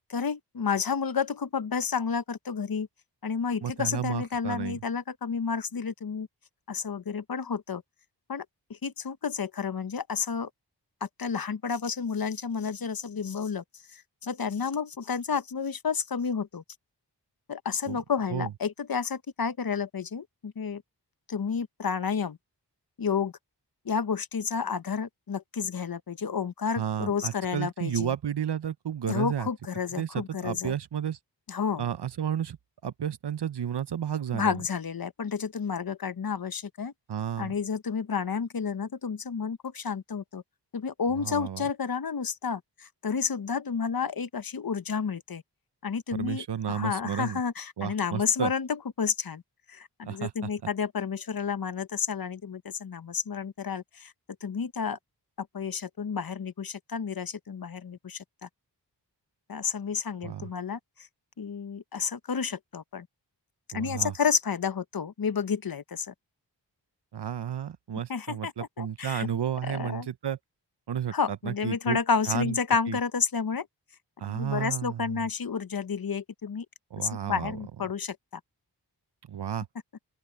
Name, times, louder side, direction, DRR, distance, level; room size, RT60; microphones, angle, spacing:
voice 1, 0.1-2.9 3.2-6.3 6.7-7.8 8.3-8.4 8.7-10.5 11.0-13.6 13.9-16.6 17.5-20.8 21.3-22.4 23.0-23.3 23.8-28.1 29.1-30.7 31.5-31.8 34.3-36.9 37.4-40.4 40.7-45.4 45.8-49.4 49.7-54.1 54.4-55.0 55.4-58.5 59.5-61.1 61.4-63.1 63.7-66.1 68.1-69.3 69.6-70.1 71.1-73.7 74.2-76.6 77.0-78.2, left 6 dB, 55° left, 0.9 m, -31 dB
voice 2, 3.6-4.8 17.9-18.0 18.3-18.5 26.8-29.5 29.9-31.2 31.8-32.6 32.8-34.6 37.1-37.5 41.1-41.6 46.1-47.4 47.8-48.5 50.1-50.5 60.2-60.5 63.7-64.1 67.1-70.4 70.9-71.1 71.4-72.0 72.3-72.6 72.9-73.0 74.2-75.3 76.9-77.5 79.3-79.7, right 9 dB, 70° right, 0.8 m, -32 dB
open air
wide cardioid pair, 75°, 43 cm